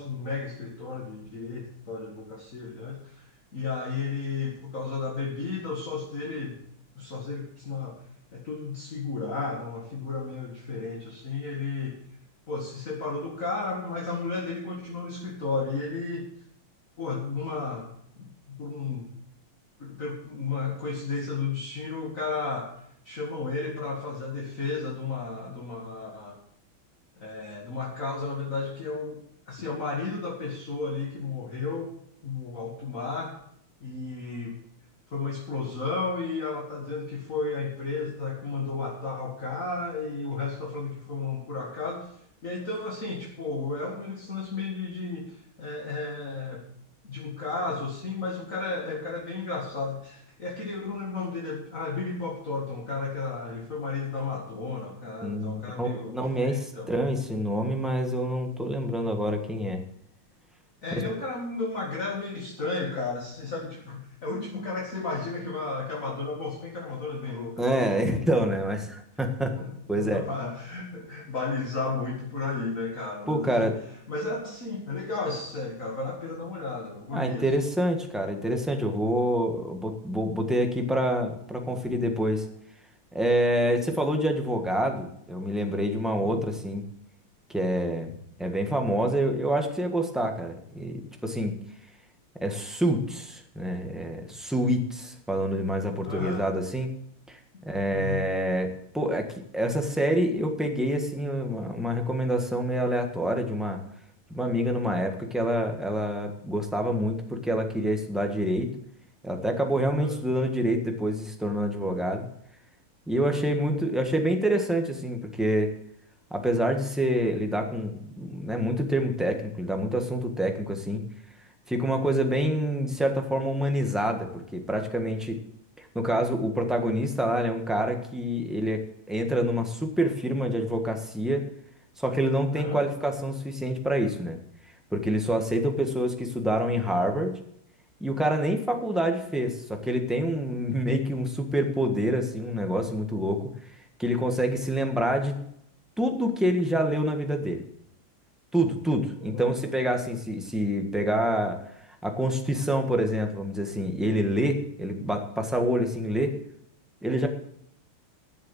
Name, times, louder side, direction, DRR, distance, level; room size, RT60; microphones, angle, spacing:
voice 1, 0.0-6.6 7.0-8.0 8.3-12.0 12.5-16.3 17.0-17.9 18.2-19.1 19.8-22.7 23.0-26.4 27.2-29.2 29.5-31.9 32.2-33.3 33.8-34.6 35.1-42.1 42.4-46.7 47.0-56.9 60.8-67.9 69.6-69.7 69.9-73.8 74.1-77.5 86.2-86.4 96.0-96.4 97.9-98.3 110.0-110.2 132.5-132.8 135.5-135.8 149.3-149.7, left 4 dB, 40° left, -3 dB, 2.1 m, -33 dB
voice 2, 55.2-59.8 67.6-69.6 69.9-70.2 73.3-73.8 77.1-82.5 83.1-86.8 87.5-91.5 92.4-97.0 97.3-103.8 104.3-108.7 109.2-112.3 113.1-115.7 116.3-121.0 121.7-125.4 125.8-131.5 132.0-134.4 134.9-137.3 138.0-143.5 144.0-145.4 146.0-147.6 148.5-151.6 152.0-156.4 157.0-157.3, equal, ahead, 3 dB, 1.1 m, -27 dB
11.0 x 7.5 x 7.2 m, 0.72 s
omnidirectional pair, 2.4 m